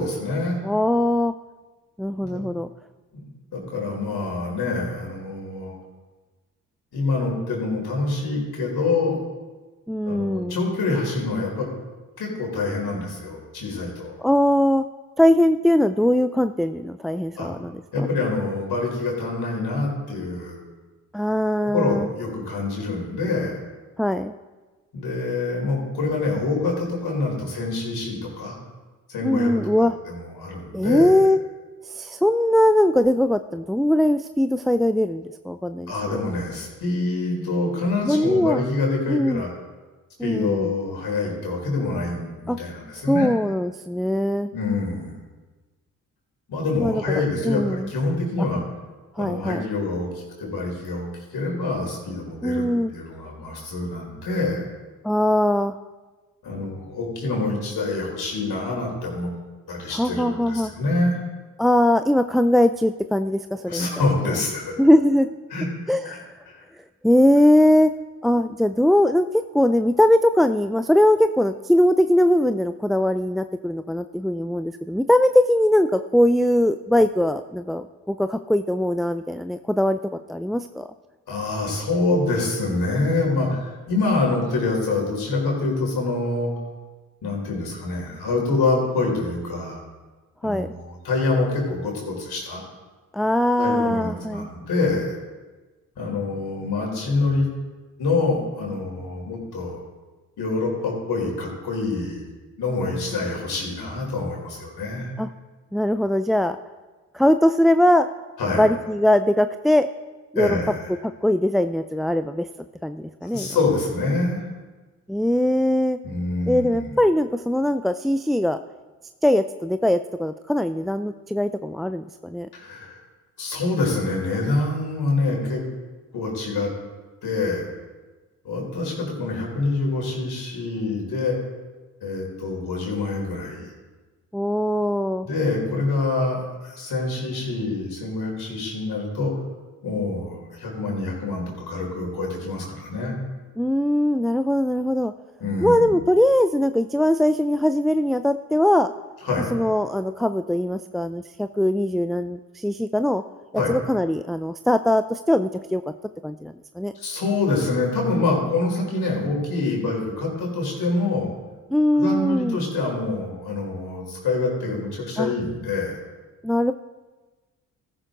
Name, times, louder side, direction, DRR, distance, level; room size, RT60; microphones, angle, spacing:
voice 1, 0.0-0.6 2.2-2.4 3.1-3.2 3.5-5.7 6.9-9.2 10.0-11.7 12.2-14.1 17.4-17.5 17.9-20.6 21.7-23.6 24.9-28.6 29.1-31.1 35.9-39.5 40.2-43.3 44.5-45.1 46.5-48.6 49.2-52.6 52.9-54.7 56.4-59.3 59.7-61.2 63.7-64.7 65.5-65.7 66.0-66.2 66.5-66.6 81.3-86.5 87.2-89.8 90.4-92.6 93.6-95.2 96.0-97.5 98.0-99.8 100.4-102.3 102.6-105.1 108.4-108.7 110.4-110.8 113.2-114.5 116.0-117.0 122.5-123.0 123.4-125.6 126.1-126.7 127.2-127.7 128.4-131.4 132.0-133.7 135.2-139.3 139.8-143.2 145.4-146.0 149.2-149.5 153.6-153.8 156.9-161.3 161.9-166.0, left 3 dB, 65° left, -1 dB, 4.4 m, -26 dB
voice 2, 0.6-1.3 2.0-2.7 9.9-10.6 14.2-14.9 15.2-18.1 21.1-22.1 24.0-24.3 29.2-29.9 30.7-31.4 31.8-36.2 38.0-38.7 39.1-39.4 40.2-40.7 42.5-42.6 43.1-44.5 46.8-47.9 48.4-48.5 49.2-49.7 52.4-52.9 55.0-55.8 59.9-60.7 61.6-63.9 64.8-65.3 65.9-66.3 67.0-67.9 68.2-69.3 69.5-80.0 80.3-80.9 90.4-90.7 93.1-94.5 105.2-105.3 105.7-106.6 107.1-108.1 108.6-109.9 110.3-110.6 111.0-112.5 112.8-113.5 115.1-116.0 116.5-118.6 119.2-122.5 134.3-135.3 143.6-145.1 145.6-148.9 149.5-153.2 153.7-155.8 156.2-156.9 161.7-162.6 165.2-165.3 166.4-166.7, left 1 dB, ahead, 9 dB, 0.4 m, -21 dB
13.5 x 12.0 x 3.9 m, 1.3 s
hypercardioid pair, 45°, 40 cm